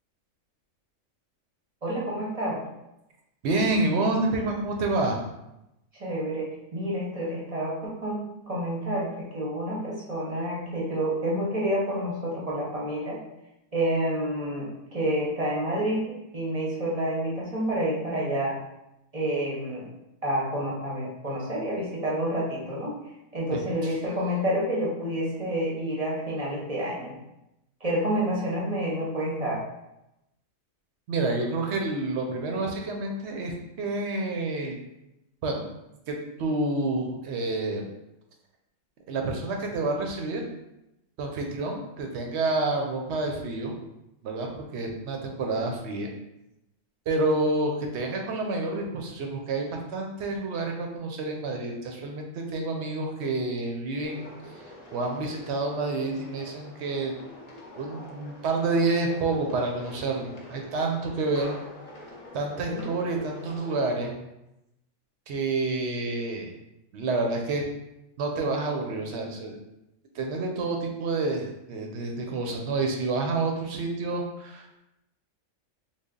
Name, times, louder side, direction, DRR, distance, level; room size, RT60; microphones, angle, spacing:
voice 1, 1.8-2.6 6.0-13.2 13.7-18.6 19.1-19.9 20.2-22.9 23.3-27.2 27.8-29.6 62.7-62.9, right 1 dB, 35° right, -5 dB, 0.8 m, -29 dB
voice 2, 3.4-5.2 23.5-23.6 31.1-34.8 35.4-35.6 36.1-37.9 39.1-40.4 41.2-43.7 44.2-46.1 47.1-54.3 54.6-54.7 54.9-57.1 57.8-61.6 62.3-64.1 65.3-66.5 66.9-67.6 68.2-69.6 70.1-74.8, right 2 dB, 65° right, 2 dB, 0.8 m, -28 dB
sound 1, 54.0-64.1, left 1 dB, 40° left, 0.6 m, -45 dB
3.3 x 2.3 x 3.7 m, 0.88 s
omnidirectional pair, 1.4 m